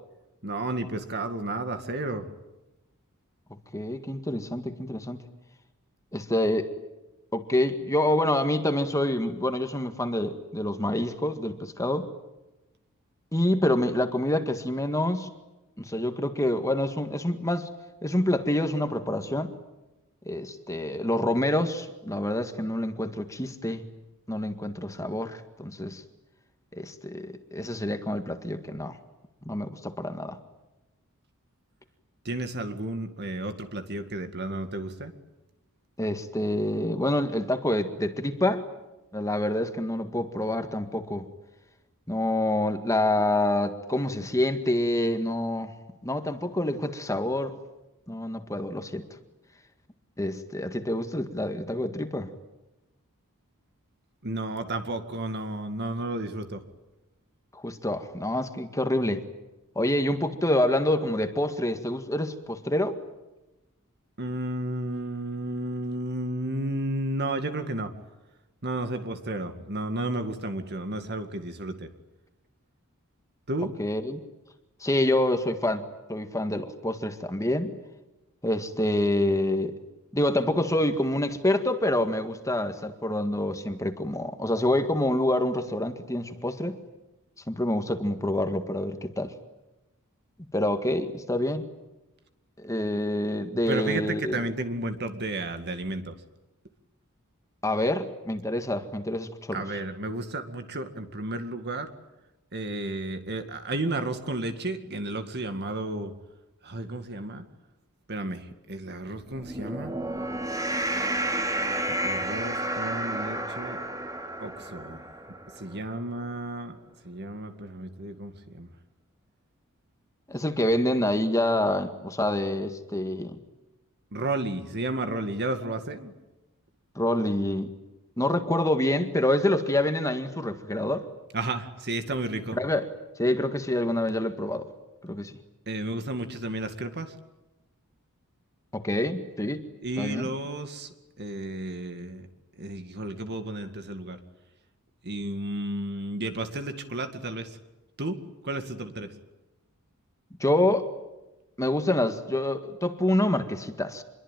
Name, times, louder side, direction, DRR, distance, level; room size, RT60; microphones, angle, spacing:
voice 1, 0.4-2.3 32.2-35.1 54.2-56.7 64.2-68.0 68.6-71.9 73.5-73.8 93.7-96.2 99.5-101.9 102.5-106.1 106.6-107.4 108.1-109.9 112.0-113.8 114.4-115.0 115.6-116.8 117.0-118.7 124.1-126.1 131.3-132.6 135.7-137.2 139.8-142.2 142.6-144.2 145.0-147.6 148.0-149.2, right 2 dB, 50° right, 8 dB, 2.1 m, -32 dB
voice 2, 3.7-5.2 6.1-6.7 7.3-12.1 13.3-15.3 15.8-17.7 18.0-19.5 20.3-23.8 24.3-26.0 26.8-29.0 29.5-30.4 36.0-38.7 39.1-41.3 42.1-45.7 46.0-47.5 48.1-49.0 50.2-52.3 57.5-59.2 59.8-63.0 73.8-74.2 74.8-75.8 76.1-77.8 78.4-79.8 80.1-86.8 87.5-89.3 90.5-91.6 92.6-94.4 97.6-99.6 120.3-123.4 127.0-127.7 128.2-131.1 132.5-132.8 133.2-134.7 135.0-135.3 138.7-139.7 140.0-140.3 150.4-150.9 151.6-154.0, left 1 dB, 15° left, 8 dB, 1.9 m, -27 dB
sound 1, 109.2-115.8, right 1 dB, 15° right, 2.5 m, -31 dB
27.5 x 22.5 x 9.2 m, 1.0 s
head